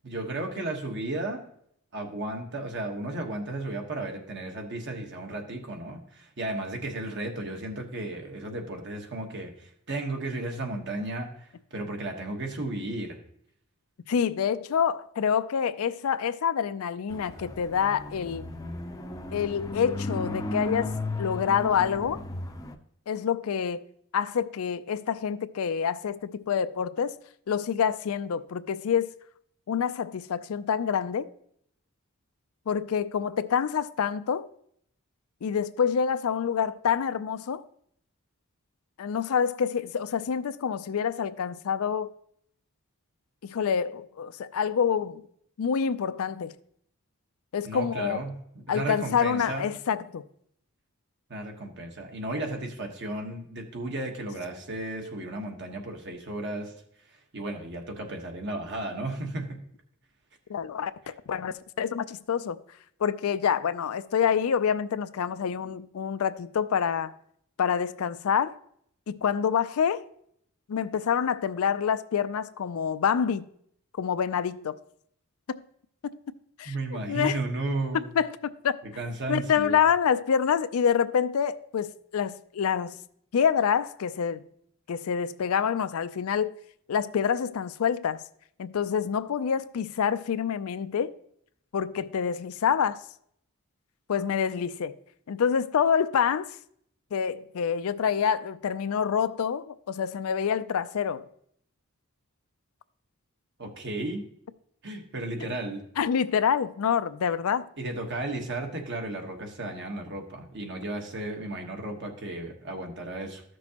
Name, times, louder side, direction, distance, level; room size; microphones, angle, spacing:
voice 1, 0.0-1.4 1.9-13.2 47.6-49.7 51.3-56.7 57.1-59.5 76.6-78.2 78.9-79.8 103.6-104.2 104.8-105.8 107.8-113.4, right 2 dB, 55° right, 1.2 m, -34 dB
voice 2, 14.1-18.5 19.3-22.2 23.1-23.8 24.1-27.1 27.5-29.1 29.7-31.3 32.7-34.5 35.4-37.6 39.0-42.1 43.4-45.2 45.6-46.5 47.5-48.2 48.7-50.2 60.5-62.6 63.0-67.1 67.6-68.6 69.1-70.0 70.7-73.4 74.0-74.8 75.5-75.6 76.6-76.7 77.1-77.4 78.1-78.8 79.3-83.0 83.3-84.4 84.9-86.5 86.9-88.2 88.6-91.1 91.7-93.0 94.1-95.0 95.3-96.6 97.1-101.3 106.0-107.6, left 7 dB, 75° left, 0.4 m, -27 dB
sound 1, 17.1-22.8, left 2 dB, 15° left, 0.5 m, -35 dB
14.0 x 6.1 x 2.9 m
head